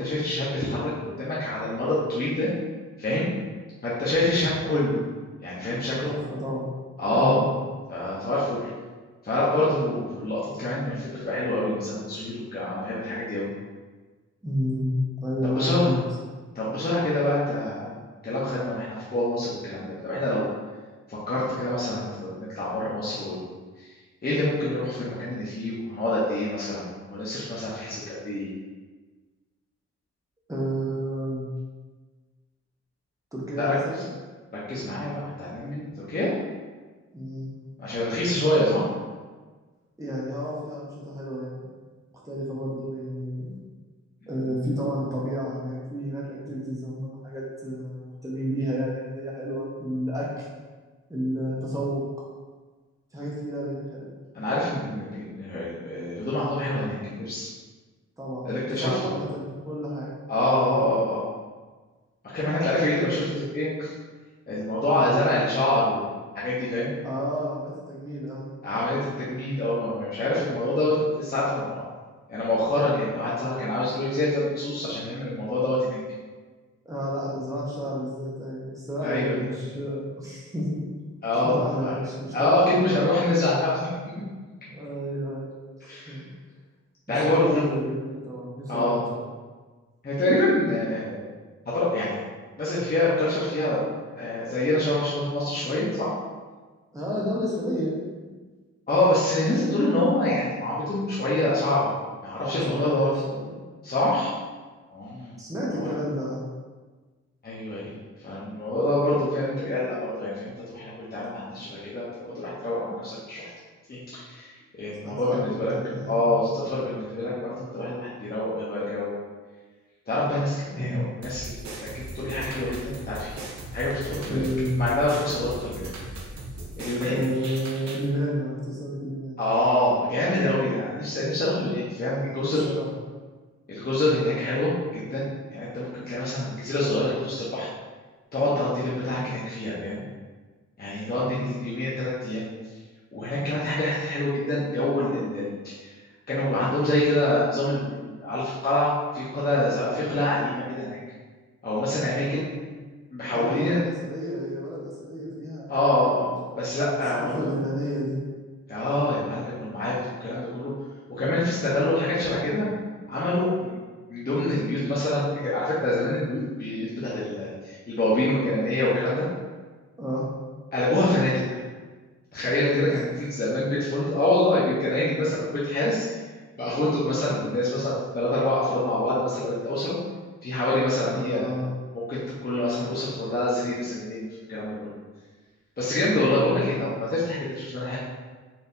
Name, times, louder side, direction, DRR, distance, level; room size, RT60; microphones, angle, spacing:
voice 1, 0.0-2.5 3.0-3.3 3.8-5.0 5.4-6.0 7.0-7.4 7.9-8.7 9.2-13.5 15.5-16.0 16.5-17.9 18.2-20.5 21.1-23.4 23.8-23.9 24.2-28.5 33.6-33.8 34.5-36.3 37.8-38.8 54.3-57.5 58.4-59.1 60.3-61.2 62.3-63.9 64.5-66.1 66.3-66.9 68.6-71.8 72.3-76.0 79.0-79.4 81.2-82.0 82.3-84.2 85.8-86.2 87.1-87.7 88.7-89.0 90.0-91.2 91.7-92.2 92.6-93.8 94.2-96.1 98.9-101.9 102.2-103.2 103.8-104.3 104.9-105.4 105.7-105.9 107.4-107.9 108.2-113.5 113.9-115.7 116.1-119.1 120.1-123.4 123.7-124.4 124.8-125.9 126.8-127.2 129.4-132.7 133.7-137.7 138.3-140.0 140.8-142.5 143.1-145.9 146.3-151.0 151.6-152.5 153.1-153.8 155.7-157.5 158.7-160.7 161.1-162.7 163.1-163.8 164.1-169.3 170.7-171.6 172.3-176.2 176.6-180.0 180.4-181.6 182.1-184.8 185.8-188.0, left 1 dB, 30° left, -9 dB, 1.0 m, -26 dB
voice 2, 6.0-6.7 7.0-7.4 14.4-16.1 30.5-31.5 33.3-34.1 37.1-37.5 40.0-41.6 42.2-43.6 44.3-50.5 51.1-52.0 53.1-54.2 58.2-60.1 64.9-65.2 67.0-68.6 76.8-80.8 81.4-83.1 84.7-85.5 85.8-86.3 87.1-89.2 96.9-97.9 102.4-103.6 105.4-106.5 115.0-116.4 120.7-121.1 124.3-124.8 127.0-129.4 132.0-132.9 141.1-141.5 152.3-152.4 153.3-155.7 157.2-158.3 170.0-170.3 172.4-172.9 181.1-181.8 186.4-186.7, equal, 10° right, -6 dB, 1.2 m, -31 dB
sound 1, 121.2-128.1, right 1 dB, 70° right, 0.8 m, -38 dB
4.4 x 3.3 x 2.7 m, 1.3 s
cardioid pair, 75°, 29 cm